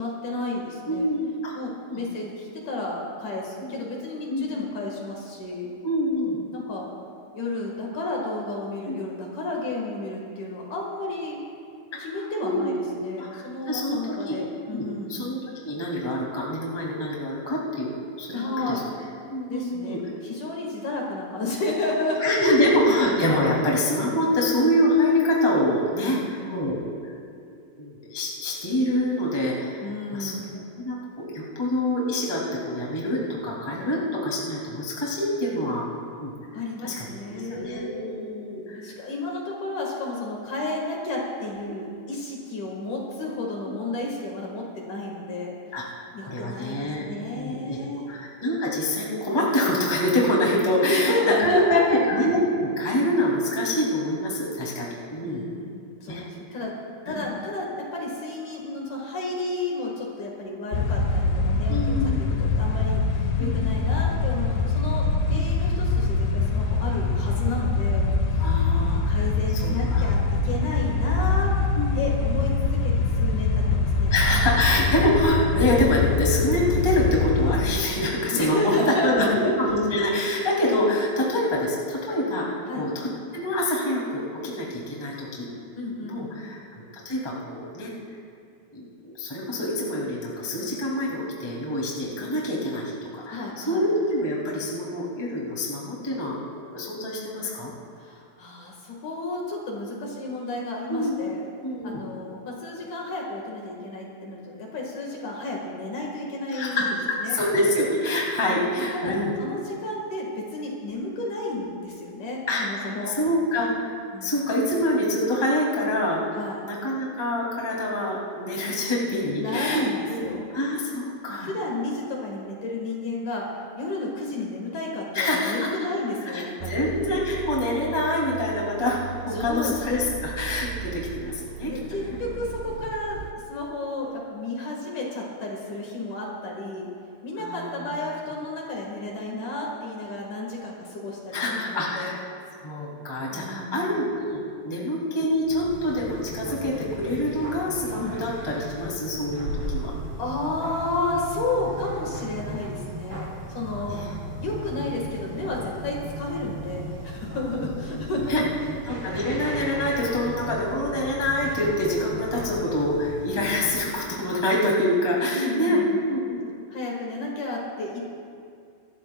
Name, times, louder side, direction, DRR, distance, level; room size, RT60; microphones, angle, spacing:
voice 1, 0.0-1.1 1.5-5.7 6.5-6.9 7.3-11.5 12.0-15.2 18.3-18.9 19.5-22.5 26.0-26.6 29.8-30.6 36.5-38.1 38.5-45.5 46.1-48.1 50.8-52.0 55.2-56.7 57.1-68.1 68.3-71.5 72.0-74.1 78.3-79.5 82.7-82.9 85.8-86.6 93.3-93.8 98.0-101.4 101.8-107.4 108.9-109.1 109.4-113.1 114.1-114.3 116.3-116.6 118.7-118.8 119.4-120.4 121.4-123.5 123.7-126.8 129.3-129.8 131.6-133.2 133.5-136.9 137.2-142.2 143.3-144.0 144.7-145.0 148.0-148.2 149.7-154.0 154.4-158.8 165.3-166.0 166.7-168.0, left 2 dB, 60° left, -1 dB, 2.5 m, -32 dB
voice 2, 0.9-1.5 1.9-2.0 3.6-3.7 4.3-4.5 5.8-6.4 8.9-9.0 11.9-12.7 13.2-14.0 14.2-14.4 14.7-15.4 15.6-18.8 19.3-20.0 22.2-26.8 27.8-30.6 30.8-35.9 36.2-36.3 36.8-38.9 43.7-43.8 45.7-47.0 47.3-55.4 56.1-56.2 57.0-57.3 61.7-62.2 63.4-63.8 68.4-69.2 69.6-70.1 71.7-72.0 74.1-85.5 86.0-86.6 87.0-87.9 88.7-96.4 96.7-97.7 100.9-101.2 101.6-102.0 106.5-109.3 112.5-113.9 114.2-116.2 116.6-121.5 125.1-125.9 126.3-132.3 137.4-137.9 141.3-142.2 142.6-149.9 153.9-154.2 157.6-157.7 158.3-158.4 158.9-165.8 166.1-166.5, left 1 dB, 20° left, -4 dB, 0.7 m, -26 dB
Air Conditioner intake, 60.7-77.6, left 4 dB, 85° left, 1.7 m, -23 dB
sound 1, 126.6-133.3, right 8 dB, 80° right, 2.4 m, -37 dB
sound 2, 145.4-163.8, equal, 40° right, 3.4 m, -36 dB
24.5 x 13.0 x 2.2 m, 2.3 s
omnidirectional pair, 5.0 m